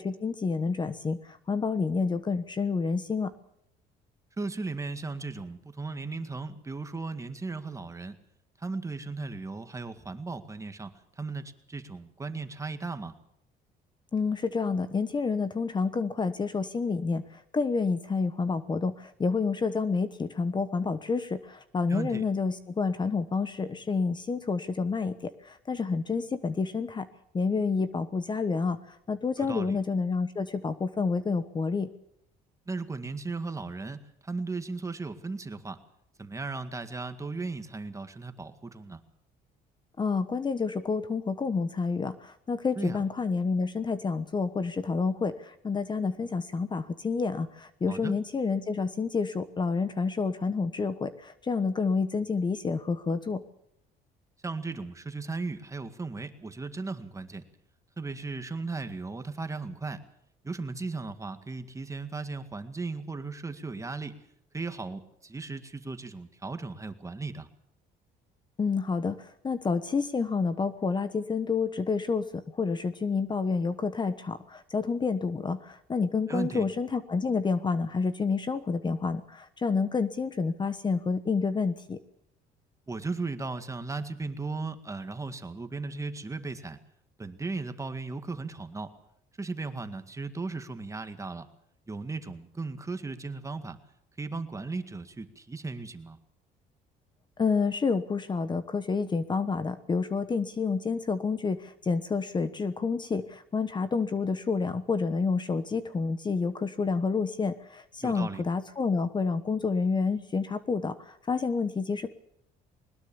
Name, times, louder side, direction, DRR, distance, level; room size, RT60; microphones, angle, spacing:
voice 1, 0.0-3.3 14.1-27.1 27.3-31.9 40.0-53.4 68.6-82.0 97.4-112.1, left 4 dB, 25° left, 13 dB, 1.2 m, -29 dB
voice 2, 4.4-8.2 8.6-13.2 21.9-22.2 29.4-29.8 32.7-35.8 36.2-39.0 42.8-43.0 47.9-48.1 54.4-57.4 58.0-60.0 60.4-64.2 64.5-67.5 76.3-76.7 82.9-86.8 87.2-88.9 89.4-91.5 91.9-93.8 94.2-96.2 108.0-108.4, right 3 dB, 20° right, 9 dB, 2.0 m, -36 dB
21.5 x 20.0 x 7.2 m, 0.74 s
cardioid pair, 110°, 17 cm